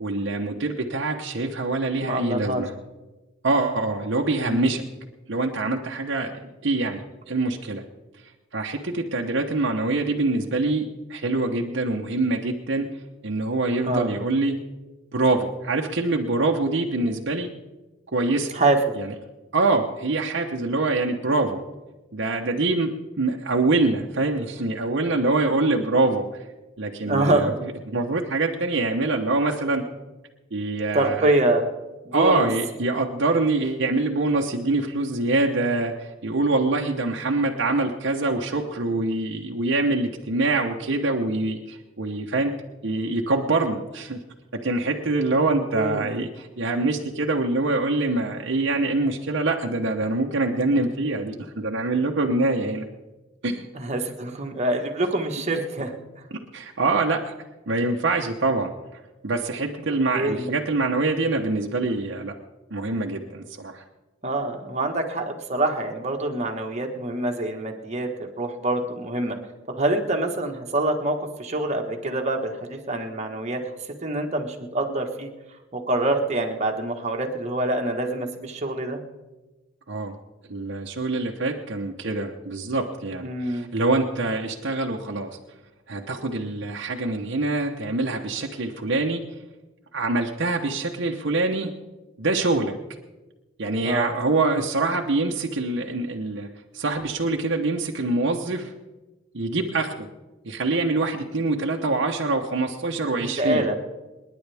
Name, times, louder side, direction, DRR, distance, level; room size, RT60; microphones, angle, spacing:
voice 1, 0.0-2.7 3.4-4.8 5.3-7.8 8.5-14.5 15.1-17.5 18.1-18.5 19.0-19.1 19.5-21.6 22.1-22.9 23.2-26.5 26.8-29.8 30.5-31.4 32.1-42.5 42.8-44.2 44.5-52.8 53.4-53.7 56.5-57.3 57.7-62.3 62.7-63.8 79.9-80.1 80.5-85.4 85.9-89.2 89.9-91.7 92.2-92.7 93.6-96.5 96.7-98.7 99.3-100.1 100.4-103.7, right 2 dB, 65° right, 0 dB, 1.0 m, -25 dB
voice 2, 2.0-2.6 4.3-4.6 13.8-14.2 18.5-18.8 27.0-27.5 30.9-31.7 32.0-32.5 45.7-46.0 53.7-55.9 60.1-60.5 64.2-69.4 69.7-73.6 74.0-75.3 75.7-79.0 83.2-83.7 93.8-94.2 103.2-103.7, right 2 dB, 35° right, 2 dB, 1.5 m, -25 dB
28.0 x 10.0 x 3.5 m, 1.1 s
head